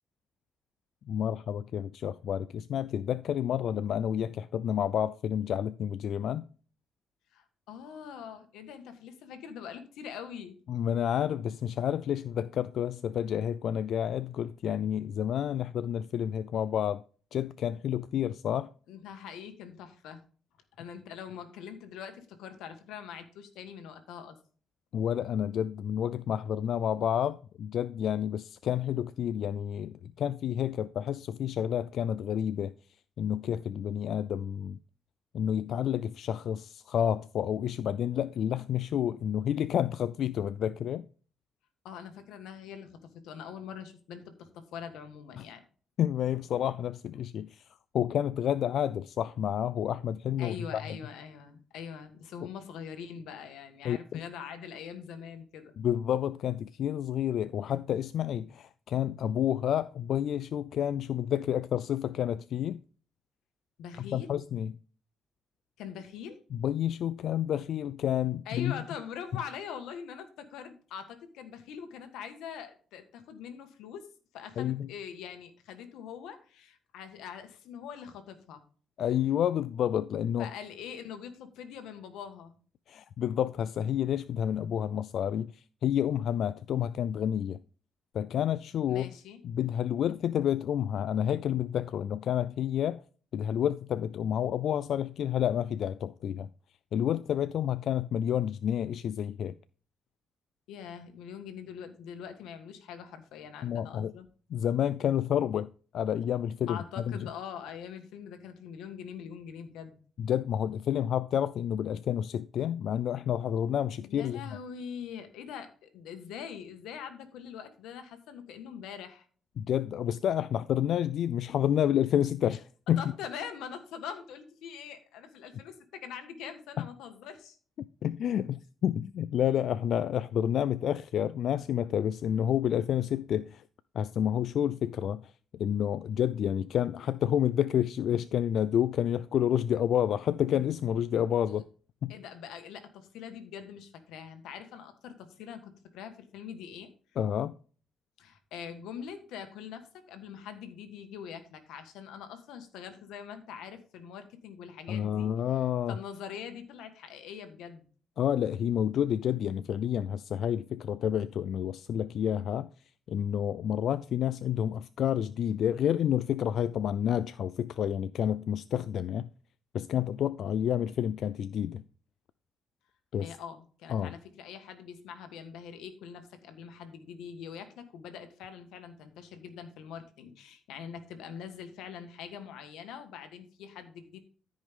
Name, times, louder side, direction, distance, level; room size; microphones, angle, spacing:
voice 1, 1.1-6.5 10.7-17.0 17.3-18.7 24.9-32.7 33.2-34.8 35.3-41.0 46.0-47.6 47.9-50.8 52.4-52.5 53.8-54.0 55.8-62.8 64.1-64.7 66.5-68.8 74.6-74.9 79.0-80.5 82.9-85.5 85.8-87.6 88.1-89.1 89.4-93.0 93.3-96.5 96.9-99.5 103.6-104.1 104.5-106.8 110.2-114.4 119.6-123.0 128.0-133.6 134.0-135.2 135.6-141.6 142.0-142.1 147.2-147.5 154.9-156.0 158.2-162.7 163.1-169.3 169.7-171.8 173.1-173.3 173.9-174.1, left 10 dB, 70° left, 0.3 m, -29 dB
voice 2, 7.3-10.5 18.9-20.2 20.8-24.4 41.8-45.6 50.4-55.7 63.8-64.3 65.8-66.4 68.4-74.1 74.3-78.6 80.4-82.6 88.9-89.4 100.7-104.3 106.7-110.0 114.1-119.3 123.0-127.6 141.5-141.6 142.1-146.9 148.2-155.3 155.9-157.9 173.2-184.2, left 7 dB, 90° left, 1.5 m, -43 dB
13.5 x 5.3 x 3.6 m
cardioid pair, 90°, 0 cm